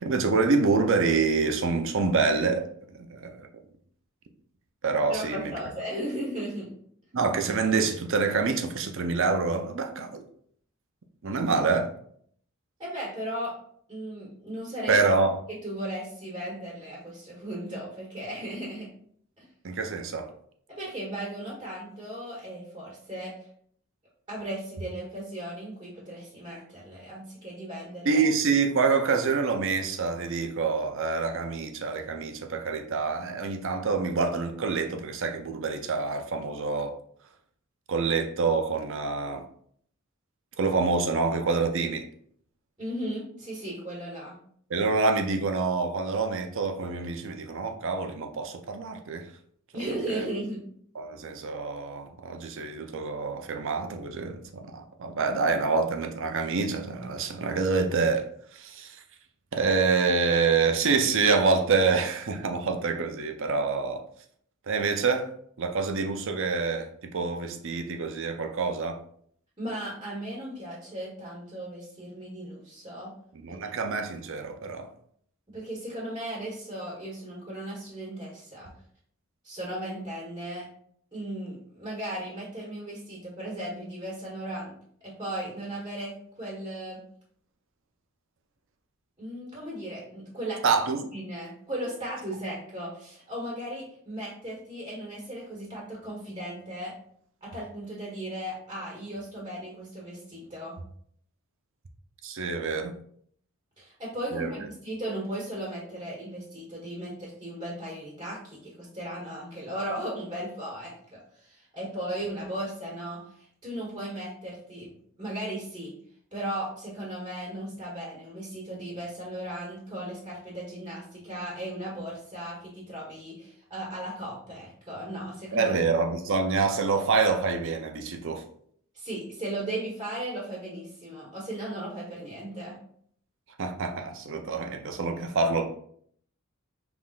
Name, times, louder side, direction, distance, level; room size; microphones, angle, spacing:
voice 1, 0.0-3.5 4.8-5.5 7.1-10.2 11.2-11.9 14.9-15.4 19.6-20.3 28.1-36.9 37.9-39.4 40.6-42.0 44.7-49.3 50.1-50.3 50.9-58.2 58.5-59.0 59.5-64.0 64.7-65.3 65.6-69.0 73.4-74.9 90.6-91.1 102.2-102.9 104.3-104.5 125.5-128.4 133.6-135.7, right 4 dB, 60° right, 0.6 m, -26 dB
voice 2, 5.1-6.7 12.8-13.6 13.9-15.0 15.5-18.9 19.4-19.5 20.7-23.5 24.3-28.2 42.8-44.4 49.7-50.6 69.6-73.1 73.5-73.7 75.5-78.7 79.4-80.7 81.1-84.7 85.0-87.0 89.2-90.6 91.1-96.9 97.4-100.8 103.8-114.9 115.2-115.9 116.3-125.7 128.9-132.8, right 1 dB, 20° right, 1.3 m, -36 dB
5.5 x 3.5 x 2.5 m
head